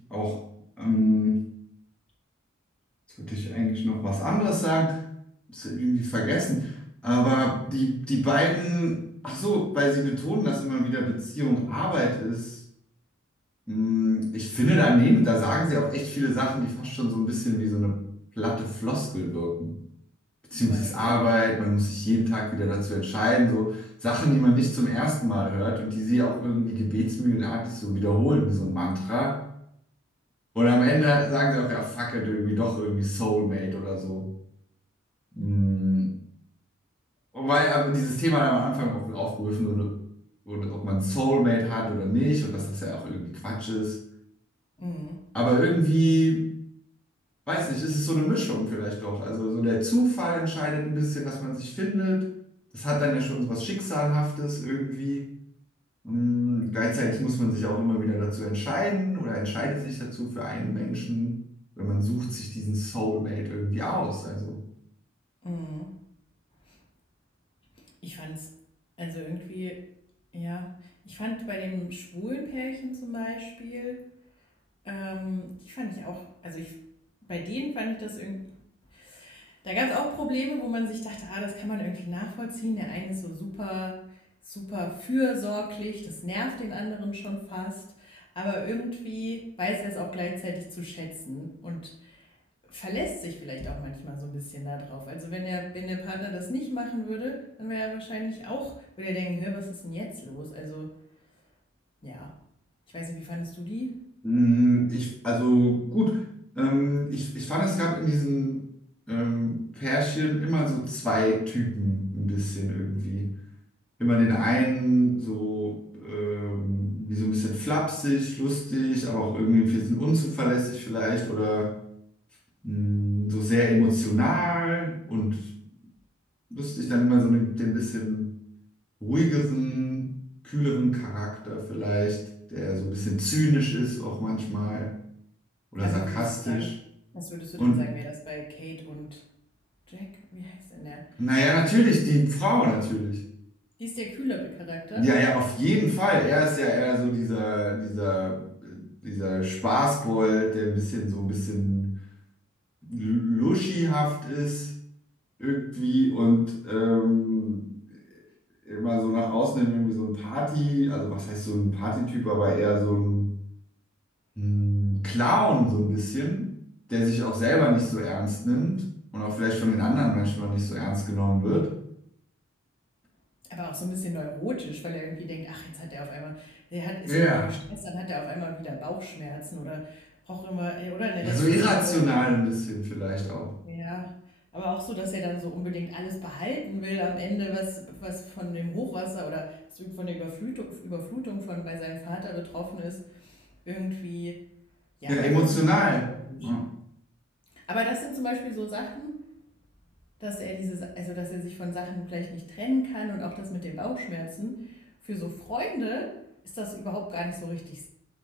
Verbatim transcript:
Auch, ähm jetzt wollte ich eigentlich noch was anderes sagen, ist irgendwie vergessen. Aber die, die beiden, ach so, weil sie betonen, dass immer wieder Beziehung Arbeit ist. Hm, Ich finde daneben, da sagen sie auch echt viele Sachen, die fast schon so ein bisschen wie so eine platte Floskel wirken. Beziehungsweise Arbeit, man muss sich jeden Tag wieder dazu entscheiden, so Sachen, die man nicht zum ersten Mal hört und die sie auch irgendwie gebetsmühlenartig so wiederholen, wie so ein Mantra. Und am Ende sagen sie auch, ja, fuck it, irgendwie doch irgendwie Soulmate oder so. Hm. Wobei aber dieses Thema dann am Anfang auch aufgerufen wurde, wurde, ob man Soulmate hat oder nicht und dass das ja auch irgendwie Quatsch ist. Mhm. Aber irgendwie, weiß nicht, ist es so eine Mischung vielleicht doch. Also so der Zufall entscheidet ein bisschen, was man sich findet. Das hat dann ja schon so was Schicksalhaftes irgendwie. Mm, Gleichzeitig muss man sich auch immer wieder dazu entscheiden oder entscheidet sich dazu für einen Menschen, wenn man sucht sich diesen Soulmate irgendwie aus. Also, Mhm. Ich fand es, also irgendwie, ja, ich fand bei dem schwulen Pärchen zum Beispiel, ähm, die fand ich auch, also ich, bei denen fand ich das irgendwie, da gab es auch Probleme, wo man sich dachte, ah, das kann man irgendwie nachvollziehen. Der eine ist so super, super fürsorglich, das nervt den anderen schon fast, aber irgendwie weiß er es auch gleichzeitig zu schätzen und verlässt sich vielleicht auch manchmal so ein bisschen darauf. Also wenn der, wenn der Partner das nicht machen würde, dann wäre er wahrscheinlich auch, würde er denken, hör, was ist denn jetzt los? Also, ja, ich weiß nicht, wie fandest du die? mm, ich, also gut, ähm, ich, ich fand, es gab in diesen ähm, Pärchen immer so zwei Typen ein bisschen irgendwie. Immer den einen so ähm, wie so ein bisschen flapsig, lustig, aber auch irgendwie ein bisschen unzuverlässig vielleicht oder mh, so sehr emotional und lustig, dann immer so einen, den bisschen ruhigeren, kühleren Charakter vielleicht, der so ein bisschen zynisch ist auch manchmal oder Also, was würdest du sagen? sarkastisch. Was würdest du denn sagen, Und wäre das bei Kate und Jack? Wie heißt denn der? naja, natürlich, die Frau natürlich. Die ist der kühlere Charakter. Ja, ja, auf jeden Fall. Er ist ja eher so dieser, dieser, dieser Spaßbold, der ein bisschen so ein bisschen luschihaft ist irgendwie und ähm, immer so nach außen hin irgendwie so ein Party, also was heißt so ein Partytyp, aber eher so ein, ein Clown so ein bisschen, der sich auch selber nicht so ernst nimmt und auch vielleicht von den anderen manchmal nicht so ernst genommen wird. Aber auch so ein bisschen neurotisch, weil er irgendwie denkt, ach, jetzt hat er auf einmal, der hat, ist irgendwie Ja. gestresst, dann hat er auf einmal wieder Bauchschmerzen oder auch immer, äh, oder in der Ja, so letzten Folge, irrational ein bisschen vielleicht auch. ja, aber auch so, dass er dann so unbedingt alles behalten will am Ende, was, was von dem Hochwasser oder so von der Überflutung, Überflutung von bei seinem Vater betroffen ist, irgendwie, ja, Ja, einfach so emotional. neurotisch. Ja. Aber das sind zum Beispiel so Sachen, dass er dieses, also dass er sich von Sachen vielleicht nicht trennen kann und auch das mit den Bauchschmerzen. Für so Freunde ist das überhaupt gar nicht so richtig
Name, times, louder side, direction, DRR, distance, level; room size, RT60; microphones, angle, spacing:
voice 1, 0.8-1.4 3.2-5.0 5.5-12.6 13.7-18.0 18.4-19.8 20.5-29.5 30.5-34.3 35.4-36.1 37.3-40.0 40.5-44.0 45.3-46.6 47.5-52.3 52.7-55.3 56.0-61.4 61.8-64.6 104.2-106.2 106.5-108.6 109.1-113.3 114.0-121.7 122.6-125.5 126.5-128.3 129.0-130.1 130.4-132.2 132.5-134.9 135.7-136.8 137.5-137.9 141.2-143.2 145.0-151.9 152.9-154.7 155.4-157.7 158.6-163.3 164.4-166.5 166.9-168.9 169.1-171.7 177.1-177.5 181.2-183.5 195.1-196.1 196.4-196.7, equal, 5° left, -5 dB, 1.5 m, -25 dB
voice 2, 20.6-21.1 44.8-45.2 65.4-65.9 68.0-68.5 69.0-69.8 70.3-74.0 74.8-76.7 77.3-78.4 78.9-84.2 84.5-92.2 92.7-100.9 102.0-102.3 102.9-104.0 135.8-136.7 137.1-139.2 139.9-141.0 141.6-141.8 143.8-145.1 173.5-177.6 177.8-182.1 183.6-184.1 184.5-194.4 195.0-196.0 196.3-196.5 197.7-199.2 200.2-206.2 206.5-207.9, left 1 dB, 25° left, -2 dB, 1.6 m, -34 dB
11.0 x 3.9 x 3.9 m, 0.72 s
head